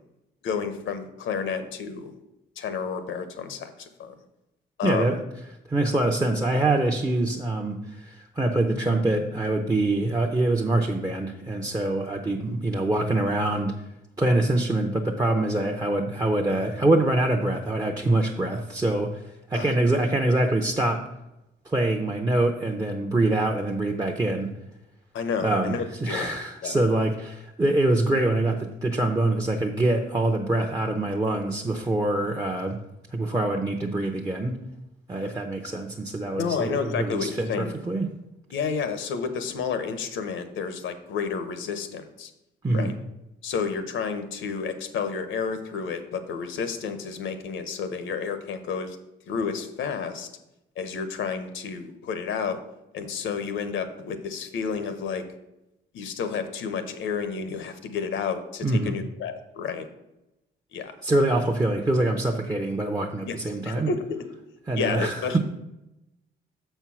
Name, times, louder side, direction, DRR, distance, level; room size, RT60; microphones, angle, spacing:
voice 1, 0.4-2.1 2.6-4.1 4.8-5.2 19.5-19.7 25.1-26.4 26.6-26.8 36.4-37.7 38.5-42.3 42.7-42.9 43.4-49.0 49.3-50.3 50.8-52.6 52.9-55.2 55.9-59.9 60.7-60.9 63.2-63.4 63.6-64.3 64.8-65.4, left 6 dB, 75° left, 9 dB, 1.0 m, -30 dB
voice 2, 4.8-5.2 5.7-13.7 14.2-21.0 21.6-24.5 25.4-25.7 26.0-32.8 33.1-34.6 35.1-38.1 42.6-42.9 58.6-58.9 61.0-63.9 64.7-65.4, right 2 dB, 20° right, 1 dB, 0.7 m, -24 dB
6.7 x 4.5 x 6.0 m, 0.92 s
cardioid pair, 90°, 20 cm